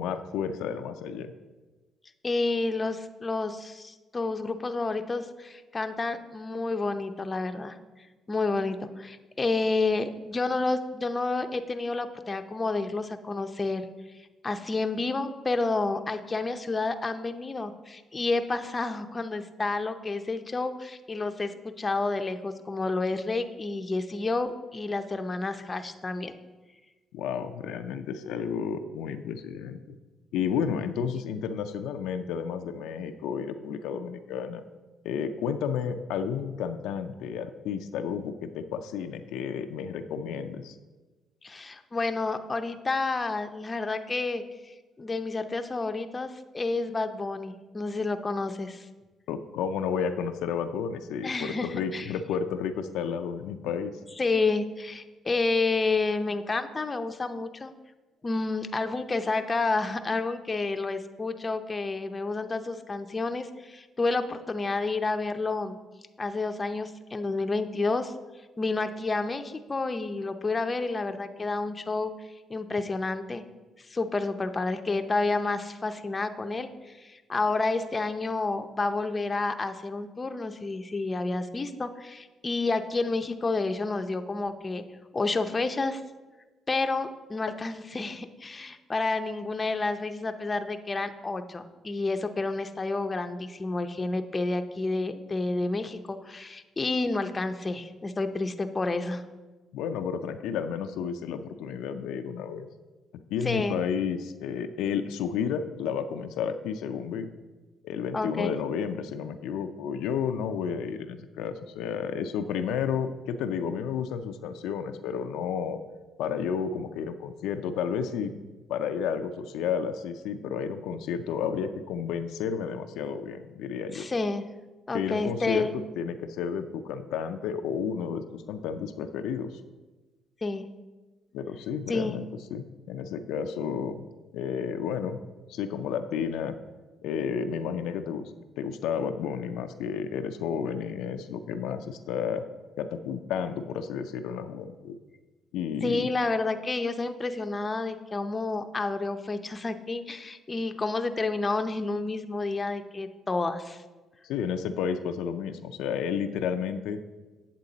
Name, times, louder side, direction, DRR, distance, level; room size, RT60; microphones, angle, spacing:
voice 1, 0.0-1.3 27.1-29.8 30.3-34.6 35.0-40.8 49.3-53.9 99.7-102.7 103.3-107.3 107.8-115.8 116.2-118.4 118.7-124.1 124.9-125.7 126.0-129.6 131.3-132.2 132.5-134.1 134.3-135.2 135.5-136.6 137.0-138.3 138.6-142.4 142.8-145.0 145.5-146.1 154.2-157.0, left 7 dB, 85° left, 7 dB, 0.4 m, -31 dB
voice 2, 2.2-7.8 8.3-13.8 14.4-26.3 41.4-48.9 51.2-52.1 54.2-57.7 58.2-65.8 66.2-68.1 68.6-72.1 72.5-73.4 73.9-84.8 85.1-86.0 86.7-99.2 103.4-103.8 108.1-108.5 123.9-124.5 124.9-125.7 130.4-130.7 131.9-132.2 145.8-153.8, left 3 dB, 25° left, 7 dB, 0.6 m, -30 dB
8.4 x 7.4 x 3.9 m, 1.2 s
cardioid pair, 80°, 0 cm